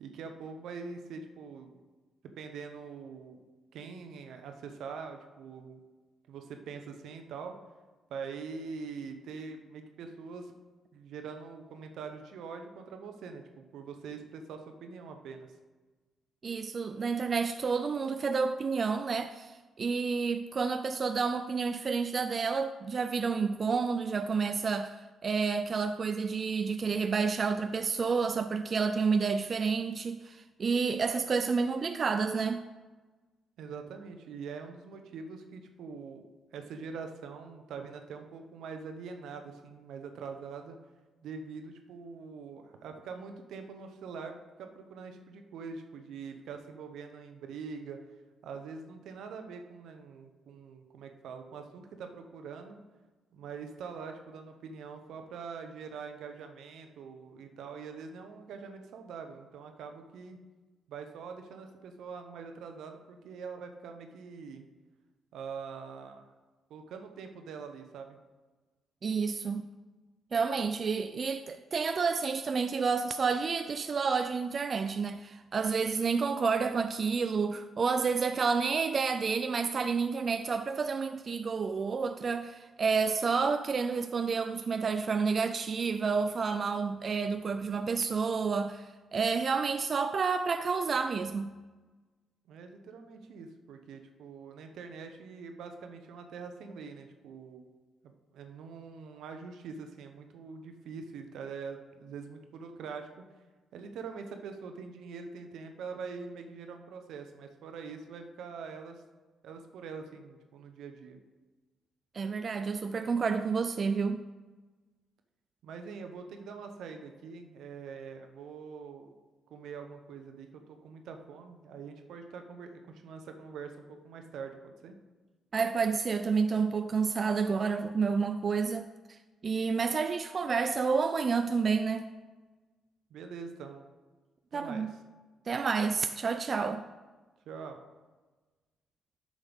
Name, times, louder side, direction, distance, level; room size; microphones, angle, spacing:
voice 1, 0.0-1.7 2.3-3.4 3.7-5.8 6.3-7.6 8.1-10.5 10.9-15.5 33.6-40.8 41.2-44.3 44.6-48.0 48.4-52.8 53.3-60.4 60.9-64.7 65.3-66.2 66.7-68.2 92.5-97.6 98.3-103.3 103.7-109.0 109.4-111.2 115.6-119.1 119.5-124.9 133.1-133.9 134.5-134.9 137.5-137.8, right 5 dB, 80° right, 0.8 m, -44 dB
voice 2, 16.4-25.0 25.2-32.6 69.0-69.6 70.3-91.5 112.1-114.2 125.5-129.2 129.4-132.1 134.5-134.9 135.5-136.8, right 5 dB, 45° right, 0.3 m, -30 dB
10.0 x 6.3 x 3.6 m
cardioid pair, 75°, 0 cm